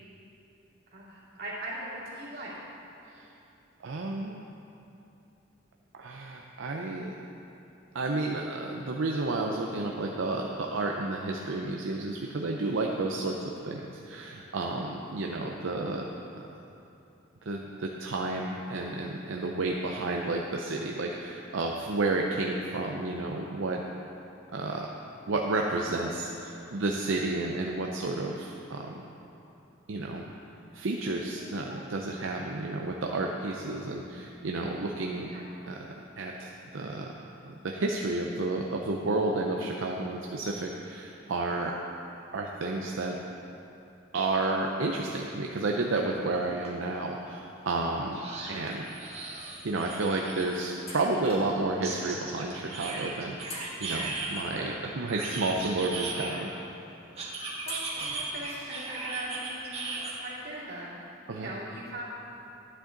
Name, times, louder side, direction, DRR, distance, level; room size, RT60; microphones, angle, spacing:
voice 1, 0.9-2.6 31.4-31.8 35.3-35.4 54.3-54.8 57.7-62.0, right 1 dB, 55° right, -7 dB, 2.6 m, -40 dB
voice 2, 3.8-4.4 5.9-7.1 7.9-16.0 16.3-16.4 17.5-23.8 24.5-24.9 25.3-29.0 29.9-30.3 30.7-35.3 35.7-35.8 36.2-37.1 37.4-41.7 42.3-43.2 44.1-48.2 48.5-48.9 49.6-56.5 61.3-61.5, right 2 dB, 75° right, 0 dB, 0.6 m, -31 dB
sound 1, 46.6-46.7 47.1-47.2 48.1-50.7 51.8-54.5 55.1-56.6 57.2-60.1, right 3 dB, 35° right, 1.7 m, -37 dB
sound 2, 50.9-51.8 53.4-54.5 57.6-58.5, left 2 dB, 30° left, 1.6 m, -44 dB
10.0 x 9.8 x 3.9 m, 2.9 s
head